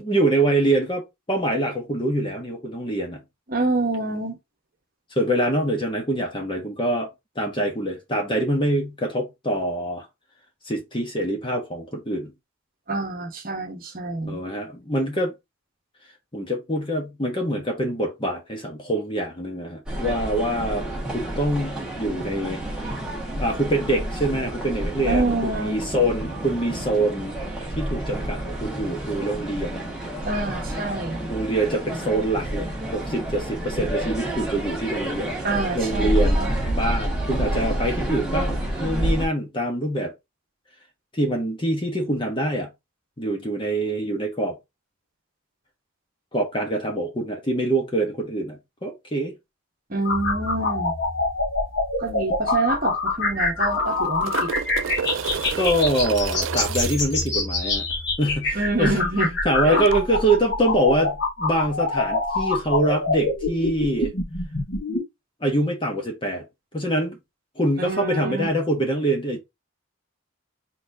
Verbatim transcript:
อยู่ในวัยเรียนก็เป้าหมายหลักของคุณรู้อยู่แล้วนี่ว่าคุณต้องเรียนอ่ะเออส่วนเวลานอกเหนือจากนั้นคุณอยากทำอะไรคุณก็ตามใจคุณเลยตามใจที่มันไม่กระทบต่อสิทธิเสรีภาพของคนอื่นอ่าใช่ใช่เออฮะมันก็ผมจะพูดก็มันก็เหมือนกับเป็นบทบาทในสังคมอย่างหนึ่งอะฮะว่าว่าคุณต้องอยู่ในอ่าคุณเป็นเด็กใช่ไหมคุณเป็นเด็กนักเรียนคุณมีโซนคุณมีโซนที่ถูกจำกัดคุณอยู่คือโรงเรียนอ่าใช่โรงเรียนจะเป็นโซนหลักเลยหกสิบเจ็ดสิบเปอร์เซ็นต์ในชีวิตคุณจะอยู่ที่โรงเรียนโรงเรียนบ้านคุณอาจจะไปที่อื่นบ้างนู่นนี่นั่นตามรูปแบบที่มันที่ที่ที่คุณทำได้อ่ะอยู่อยู่ในอยู่ในกรอบกรอบการกระทำของคุณนะที่ไม่ล่วงเกินคนอื่นอ่ะก็โอเคอืมก็ดีเพราะฉะนั้นต่อเขาทำงานก็ก็ถือว่าไม่ผิดก็ตราบใดที่มันไม่ผิดกฎหมายอ่ะถามว่าก็ก็คือต้องต้องบอกว่าบางสถานที่เขารับเด็กที่อายุไม่ต่ำกว่าสิบแปดเพราะฉะนั้นคุณก็เข้าไปทำไม่ได้ถ้าคุณเป็นนักเรียน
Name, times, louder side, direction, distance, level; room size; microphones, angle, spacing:
voice 1, 0.0-3.2 5.1-7.1 7.3-10.1 10.6-12.3 14.3-15.3 16.3-22.9 23.4-27.3 27.8-29.8 31.3-35.4 35.7-36.4 36.6-40.1 41.1-42.7 43.2-44.6 46.3-49.3 55.5-57.9 58.2-59.0 59.4-64.1 65.4-66.5 66.7-67.2 67.6-69.4, right 1 dB, 25° left, 1.1 m, -25 dB
voice 2, 3.5-4.4 12.9-14.4 25.1-25.8 30.2-31.3 35.4-36.6 49.9-51.0 52.0-54.5 58.5-59.3 59.6-59.9 67.8-68.5, right 2 dB, 40° right, 1.2 m, -26 dB
sound 1, 19.9-39.3, right 1 dB, 5° right, 1.4 m, -29 dB
sound 2, 50.0-65.0, left 3 dB, 50° left, 1.4 m, -26 dB
sound 3, 52.1-52.2 52.4-52.5 53.6-57.3 59.9-60.0, right 7 dB, 65° right, 0.4 m, -31 dB
4.1 x 3.9 x 2.8 m
head